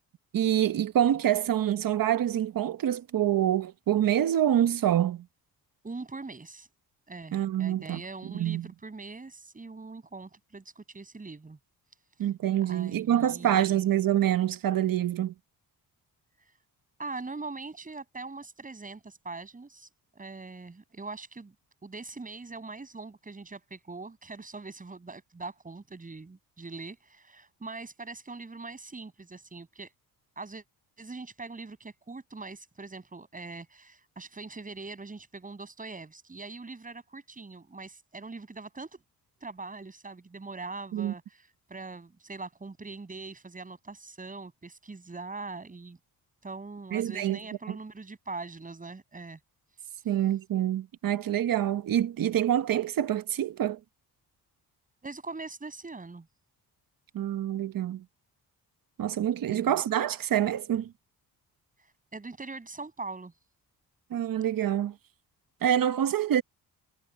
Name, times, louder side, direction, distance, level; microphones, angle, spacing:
voice 1, 0.3-5.3 7.3-8.0 8.3-8.7 12.2-15.3 40.9-41.1 46.9-47.4 47.7-47.8 50.0-53.8 57.1-58.0 59.0-60.9 64.1-64.9 65.6-66.4, right 11 dB, 60° right, 1.0 m, -26 dB
voice 2, 5.8-6.7 7.1-11.6 12.2-12.3 12.6-13.8 16.4-16.6 17.0-21.5 21.8-29.9 30.4-30.6 31.0-39.0 39.4-46.0 46.4-49.4 49.7-50.2 55.0-56.3 59.5-59.8 61.8-63.4, right 3 dB, 20° right, 7.6 m, -42 dB
wide cardioid pair, 160°, 39 cm